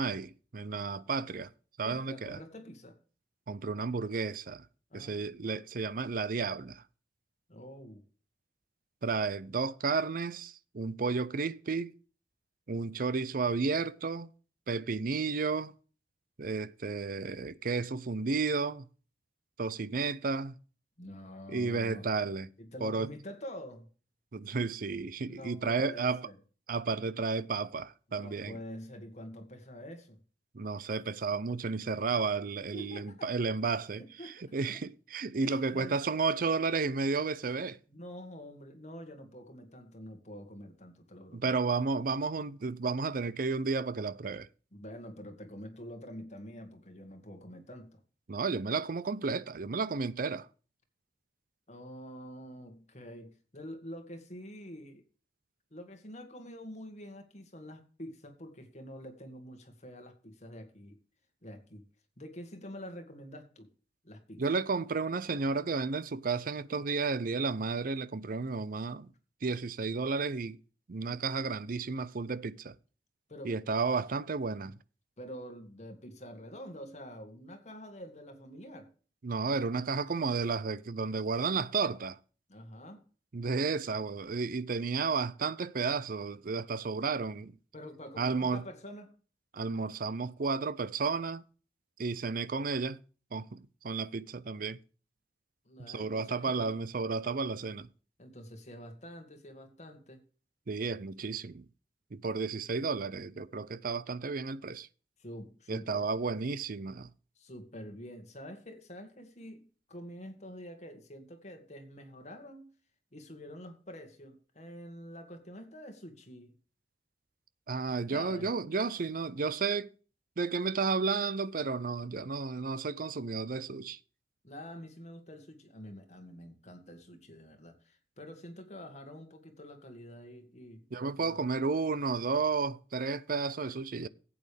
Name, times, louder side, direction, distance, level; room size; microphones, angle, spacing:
voice 1, 0.0-1.5 1.8-2.4 3.5-4.7 4.9-6.8 9.0-11.9 12.7-14.3 14.7-15.7 16.4-18.9 19.6-20.5 21.5-22.5 22.8-23.1 24.3-26.2 26.7-28.6 30.5-37.8 41.3-44.5 48.3-50.5 64.4-69.1 69.4-70.6 70.9-72.7 73.4-74.8 79.2-82.2 83.3-87.6 88.2-88.6 89.5-91.4 92.0-93.0 93.3-94.8 95.8-97.9 100.7-101.7 102.1-104.9 105.7-107.1 117.7-119.9 120.4-124.0 130.9-134.1, right 4 dB, 50° right, 0.6 m, -32 dB
voice 2, 1.8-3.0 4.9-5.2 7.5-8.0 21.0-22.1 22.6-23.9 25.3-26.4 28.1-30.2 32.7-33.3 34.0-34.3 34.7-34.8 35.4-36.0 37.9-41.6 44.7-48.0 51.7-55.0 55.7-61.0 61.4-61.8 62.2-63.7 64.0-64.4 73.3-73.6 75.2-78.9 82.5-83.0 87.7-89.1 95.7-96.7 98.2-100.2 105.2-105.9 107.4-112.7 113.1-116.5 118.1-118.5 124.4-130.8 131.2-131.4, equal, 40° left, 2.1 m, -47 dB
14.5 x 8.8 x 3.5 m
head